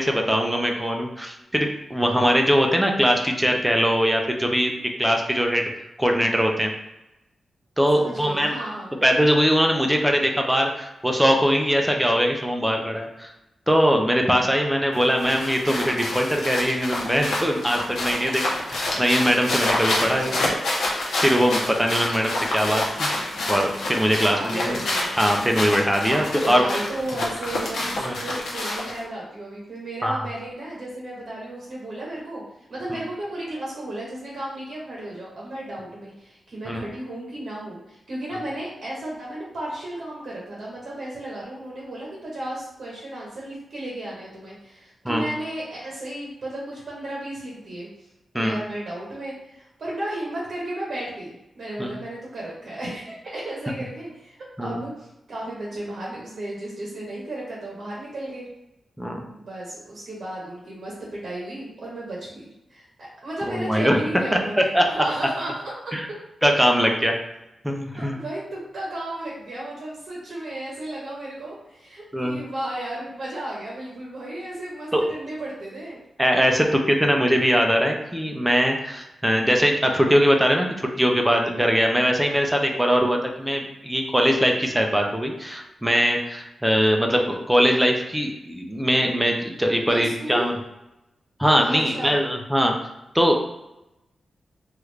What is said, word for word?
से बताऊँगा मैं कौन हूँ। फिर वो हमारे जो होते हैं ना क्लास टीचर कह लो या फिर जो भी एक क्लास के जो हेड कोऑर्डिनेटर होते हैं, तो वो मैम तो पहले जब वही उन्होंने मुझे खड़े देखा बाहर, वो शौक हो गई कि ऐसा क्या हो गया कि शुभम बाहर खड़ा है। तो मेरे पास आई, मैंने बोला मैम ये तो मुझे डिफॉल्टर कह रही है, मैं तो आज तक नहीं नहीं देखा, नहीं मैडम से मैंने कभी पढ़ा है। फिर वो पता नहीं उन्होंने मैडम से क्या बात की और फिर मुझे क्लास में लिया, हाँ फिर मुझे बैठा दिया। तो और हाँ जैसे मैं बता रही हूँ, उसने बोला मेरे को, मतलब मेरे को क्या पूरी क्लास को बोला जिसने काम नहीं किया खड़े हो जाओ। अब मैं डाउट में कि मैं खड़ी हूँ कि ना हूँ, क्योंकि ना मैंने ऐसा था, मैंने पार्शियल काम कर रखा था, मतलब ऐसे लगा रहा हूँ। उन्होंने बोला कि पचास क्वेश्चन आंसर लिख के लेके आने हैं तुम्हें, तो मैंने ऐसे ही मतलब कुछ पंद्रह बीस लिख दिए। तो यार मैं डाउट में, पर ना हिम्मत करके मैं बैठ गई, मैंने बोला मैंने तो कर रखा है ऐसे करके। अब काफी बच्चे बाहर, उसने जिस जिसने नहीं कर रखा था वो बाहर निकल गए। बस उसके बाद उनकी मस्त पिटाई हुई और मैं बच गई, मतलब मेरा चेक नहीं किया उन्होंने का काम लग गया भाई, तुक्का काम लग गया, मतलब सच में ऐसे लगा मेरे को कि वाह यार मजा आ गया बिल्कुल भाई, ऐसे मस्त तो डंडे पड़ते थे। ऐ- ऐसे तुक्के थे ना, मुझे भी याद आ रहा है कि मैं अ, जैसे अब छुट्टियों की बता रहे हैं ना कि छुट्टियों के बाद घर गया मैं, वैसा ही मेरे साथ एक बार और हुआ था कि मैं, ये कॉलेज लाइफ की शायद बात हो गई। मैं अ, मतलब कॉलेज लाइफ की मैं मैं ज- एक बार हाँ एग्जाम, हाँ नहीं अच्छा मैं, हाँ तो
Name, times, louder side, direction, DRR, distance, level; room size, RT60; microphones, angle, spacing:
voice 1, 0.0-4.7 5.0-5.7 6.0-6.7 7.8-8.6 9.0-13.3 13.7-18.4 18.7-20.5 21.2-24.8 25.2-26.7 28.0-28.2 30.0-30.2 32.9-33.0 36.7-36.8 45.0-45.2 48.3-48.6 51.8-52.0 54.6-54.8 59.0-59.2 63.5-64.0 64.3-65.0 65.9-66.1 66.4-67.1 67.6-68.2 72.1-72.4 74.9-75.0 76.2-80.7 81.0-90.5 91.4-92.7 93.1-93.4, equal, 5° right, 2 dB, 0.3 m, -21 dB
voice 2, 7.9-9.0 19.8-20.5 24.1-25.1 25.9-32.4 32.7-47.9 48.3-58.5 59.3-65.6 65.8-65.9 67.9-76.0 89.8-90.5 91.6-92.1, right 1 dB, 50° right, -5 dB, 0.8 m, -34 dB
sound 1, 14.9-29.0, left 1 dB, 90° left, 0.7 m, -28 dB
3.1 x 2.4 x 3.2 m, 0.92 s
wide cardioid pair, 180°, 0 cm